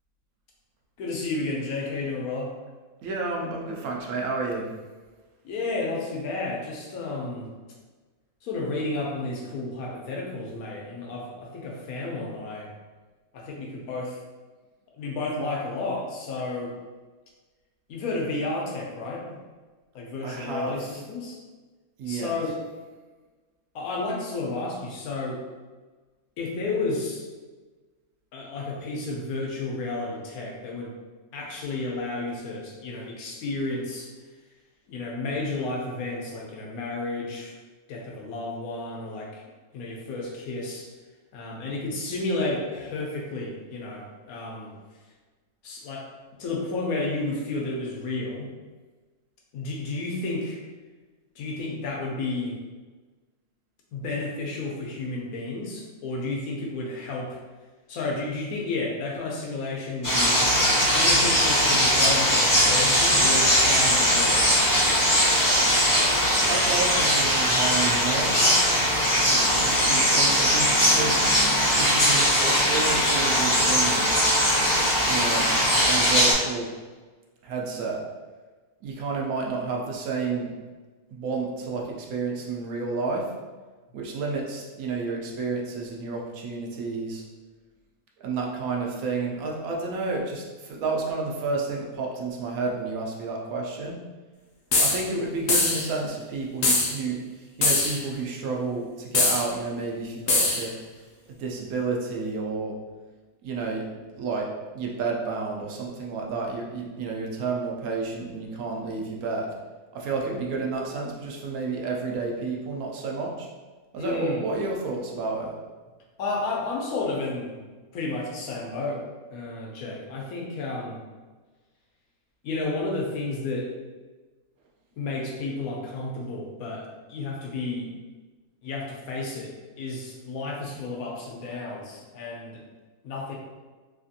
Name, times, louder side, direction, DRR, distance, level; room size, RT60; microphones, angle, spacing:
voice 1, 1.0-2.5 5.4-7.5 8.4-12.7 13.3-14.2 14.9-16.7 17.9-19.4 19.9-21.4 22.0-22.5 23.7-25.4 26.4-27.2 28.3-30.9 31.3-34.1 34.9-37.5 37.9-39.4 39.7-40.9 41.3-44.7 45.6-46.1 46.4-48.5 49.5-50.6 51.4-52.6 53.9-57.4 57.9-60.4 60.9-64.5 114.0-114.4 116.2-117.6 117.9-119.0 119.3-121.0 122.4-123.7 125.0-127.9 128.6-132.6 133.0-133.3, left 3 dB, 80° left, -2 dB, 1.1 m, -32 dB
voice 2, 3.0-4.7 20.2-20.7 22.0-22.3 66.5-68.4 69.2-71.2 71.7-74.1 75.1-75.5 75.9-76.7 77.4-78.0 78.8-80.5 81.1-83.3 83.9-87.2 88.2-94.0 94.8-100.7 101.4-102.8 103.4-103.9 104.1-104.5 104.7-109.5 109.9-113.5 113.9-115.5, right 4 dB, 80° right, 0 dB, 1.1 m, -30 dB
sound 1, 60.0-76.3, equal, 25° left, 0.4 m, -20 dB
sound 2, 94.7-95.0 95.5-95.9 96.6-96.9 97.6-98.0 99.1-99.4 100.3-100.6, left 3 dB, 60° left, 0.8 m, -21 dB
3.1 x 2.5 x 2.6 m, 1.3 s
omnidirectional pair, 1.5 m